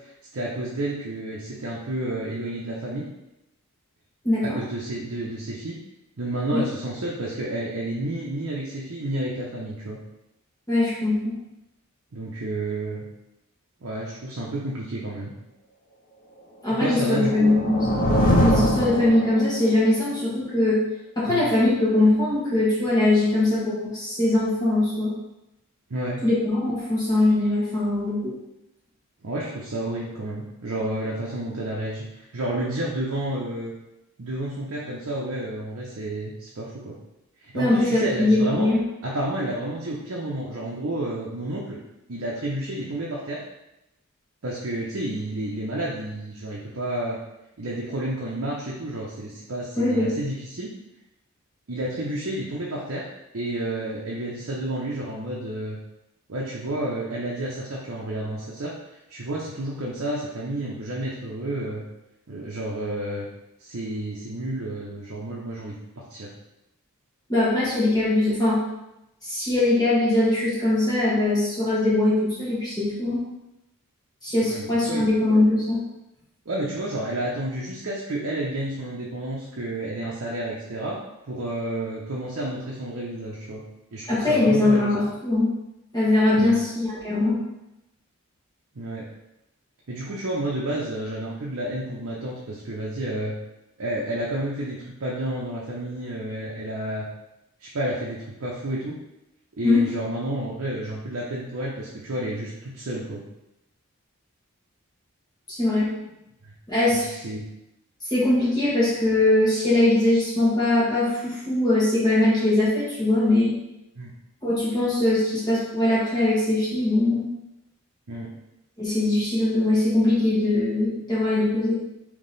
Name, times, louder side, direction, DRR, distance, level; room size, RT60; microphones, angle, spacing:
voice 1, 0.0-3.0 4.4-5.8 6.2-10.0 12.1-13.1 13.8-15.3 16.8-17.5 21.3-21.5 25.9-26.2 29.2-32.0 32.3-33.7 34.2-37.0 37.4-38.7 39.0-41.8 42.1-43.4 44.4-47.2 47.6-50.7 51.7-53.1 53.3-55.8 56.3-58.7 59.1-61.8 62.3-63.3 63.6-65.7 66.1-66.3 74.4-75.0 76.5-81.0 81.3-83.6 83.9-84.9 86.3-86.5 88.7-89.1 89.9-93.4 93.8-97.1 97.6-98.9 99.6-103.2 106.0-106.1 106.9-107.4 114.0-114.1 118.1-118.3, right 1 dB, 65° right, -4 dB, 0.6 m, -30 dB
voice 2, 4.2-4.6 6.5-6.6 10.7-11.3 16.6-18.1 18.4-20.8 21.2-25.1 26.2-28.3 37.5-38.8 49.8-50.1 67.3-68.6 69.2-73.2 74.2-75.8 84.1-85.5 85.9-87.4 99.6-99.8 105.5-105.9 106.7-107.1 108.1-113.5 114.4-117.3 118.8-121.8, left 2 dB, 20° left, -8 dB, 1.2 m, -21 dB
sound 1, 17.0-19.8, equal, 40° left, 0.6 m, -22 dB
3.7 x 2.9 x 3.9 m, 0.90 s
head